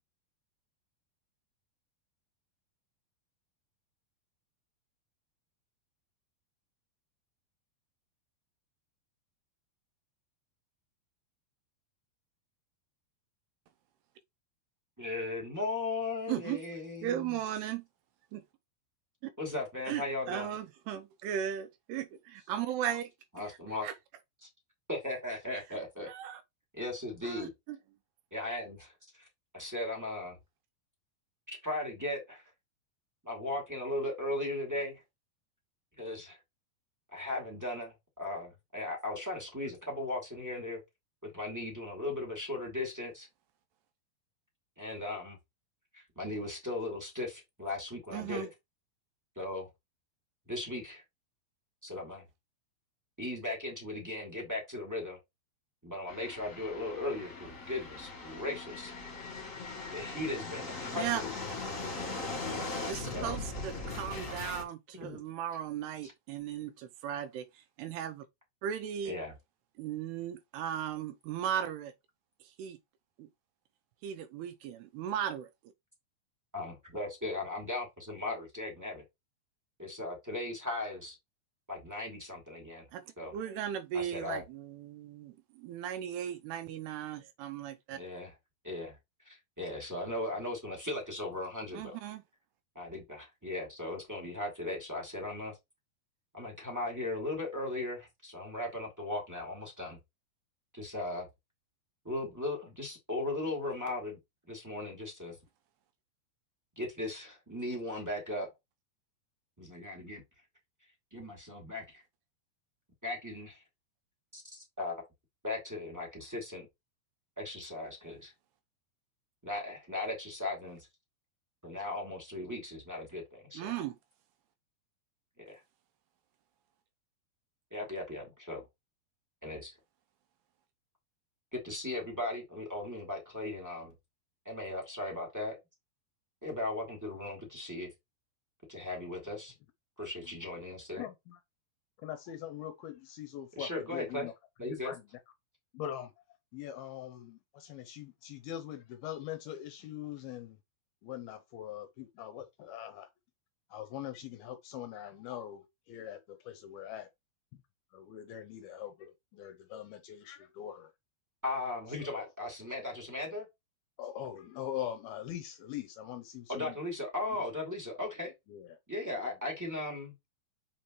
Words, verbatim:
Good morning. Good morning. What's up, man? How y'all doing? Oh, good. I'm awake. Awesome. awesome. Yes, indeed. Yeah, I, I said I'm uh try to get my walking a little bit earlier today because I haven't done it. Uh, I, I was trying to squeeze a couple walks in here and there with my knee, doing a little bit of a shorter distance, and um, my knee was still a little stiff last week when I did Mm-hmm. it. So this week, so I'm like ease back into it again, get back to the rhythm. But I want to make sure I do it a little earlier because goodness gracious, the heat has been Yeah, oppressive. it's So supposed to calm down tomorrow night and into Friday and have a pretty yeah, n- um moderate heat heated weekend. Moderate. um, that's good. I'm, I'm down for some moderate dag nabbit. It's uh today's high is like ninety something again. I think So we're gonna I be said like I ninety-eight, ninety-nine, something like that. yeah yeah yeah. So I know I know it's gonna feel like it's over a hundred, but Mm-hmm. I think that yeah. So it's gonna be hot today. So I said I'm gonna I'm gonna come out here a little bit earlier. So I'm wrapping up the walk now, almost done. Just uh a little little just over a little over a mile to, this morning just to get this knee warm back up because I gotta get get myself back back in uh back to my consistent exercise because not not exercising for now almost three weeks is not a good thing. So Mm. yeah, yep, yep, yep. So and it's good to see everybody. Let me, oh, let me invite Clay and um M A up. Sorry about that. Hey, Val, welcome to the room. Good to see you. Good to have you with us. Appreciate you joining us today. Can I say something real quick, Cecil, before I Sure, go ahead, forget? You know, Clay. No, I you just good. write it down. But um, yeah, um, what's her name? She she deals with developmental issues and whatnot for uh people. Uh, what uh, I was wondering if she can help someone that I know here at the place that we're at. Uh, we're they're in need of help with their developmental issue daughter. Um, who you So, talking about? Uh, Samantha, Doctor Samantha? oh, oh no, um, uh, Elise, Elise. I wanted to see if Oh, she. Doctor Lisa. Oh, Doctor Lisa. Okay. Yeah. Yeah, yeah. I, I can um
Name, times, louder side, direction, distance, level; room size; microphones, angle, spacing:
voice 1, 15.0-17.3 19.4-20.5 23.3-23.9 24.4-24.5 24.9-26.1 26.7-27.5 28.3-29.3 29.5-30.4 31.5-32.5 33.2-35.0 36.0-36.4 37.1-40.8 41.2-43.3 44.8-45.4 45.9-48.5 49.3-49.7 50.5-51.0 51.8-52.2 53.2-55.2 55.8-59.0 59.9-61.2 63.0-63.4 64.3-64.4 65.0-65.2 66.0-66.1 69.0-69.3 76.5-79.0 79.8-81.2 81.7-82.9 83.2-83.3 83.9-84.4 87.9-88.3 88.6-89.0 89.2-92.0 92.7-95.6 96.3-100.0 100.7-101.3 102.0-104.2 104.5-105.4 106.7-108.5 109.6-110.2 111.1-112.0 113.0-113.6 114.3-114.9 115.4-116.7 117.4-118.3 119.4-120.9 121.6-123.7 125.4-125.6 127.7-128.6 129.4-129.7 131.5-133.9 134.4-135.6 136.4-137.9 138.7-139.5 140.0-141.0 143.5-144.3 144.6-144.9 161.4-163.5 166.5-168.3 168.9-170.1, left 2 dB, 10° right, 1.1 m, -37 dB
voice 2, 16.3-16.6 17.0-17.8 18.3-18.4 19.2-19.3 19.9-23.1 23.8-23.9 26.1-26.4 27.2-27.8 48.1-48.5 60.9-61.2 62.9-68.2 68.6-69.2 69.8-71.9 72.4-72.8 73.2-73.3 74.0-75.5 82.9-83.0 83.3-88.0 91.7-92.2 123.5-124.0, right 10 dB, 80° right, 2.5 m, -37 dB
sound 1, 56.1-64.6, left 3 dB, 25° left, 2.1 m, -40 dB
voice 3, 141.0-141.4 142.0-144.3 144.7-145.1 145.7-146.1 146.5-150.6 151.0-153.1 153.7-157.1 157.5-157.6 157.9-160.9 162.0-162.3 164.0-166.8 167.3-167.4 168.5-168.8, left 11 dB, 75° left, 2.4 m, -42 dB
7.4 x 5.2 x 3.0 m
omnidirectional pair, 4.9 m